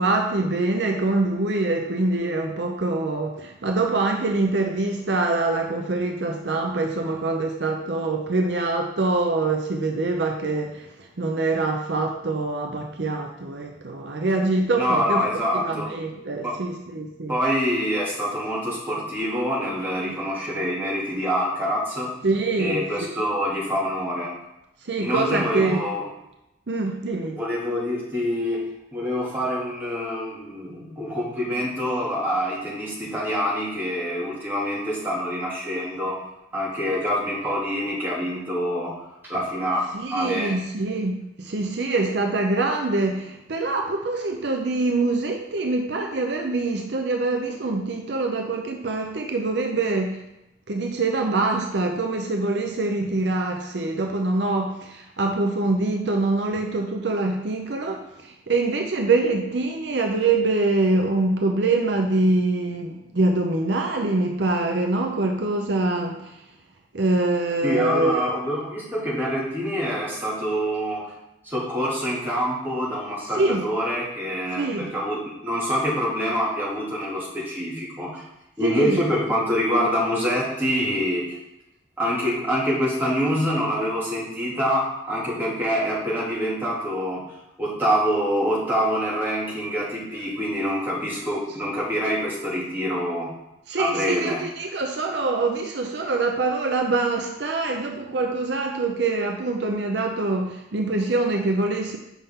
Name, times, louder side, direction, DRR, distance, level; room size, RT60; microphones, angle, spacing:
voice 1, 0.0-17.3 20.0-20.1 22.2-22.8 24.8-25.8 26.7-27.4 37.4-37.5 39.9-50.2 50.7-66.4 66.9-68.4 73.3-73.6 74.5-74.9 78.6-79.0 93.7-102.0, right 2 dB, 65° right, 3 dB, 0.7 m, -24 dB
voice 2, 14.8-15.9 16.4-16.5 17.3-22.1 22.6-24.3 25.0-26.0 27.3-36.2 36.5-39.0 39.2-40.5 67.6-71.1 71.4-78.2 78.6-81.3 82.0-87.2 87.6-93.3 93.8-94.4, equal, 10° right, -7 dB, 2.4 m, -26 dB
7.2 x 5.6 x 3.7 m, 0.88 s
head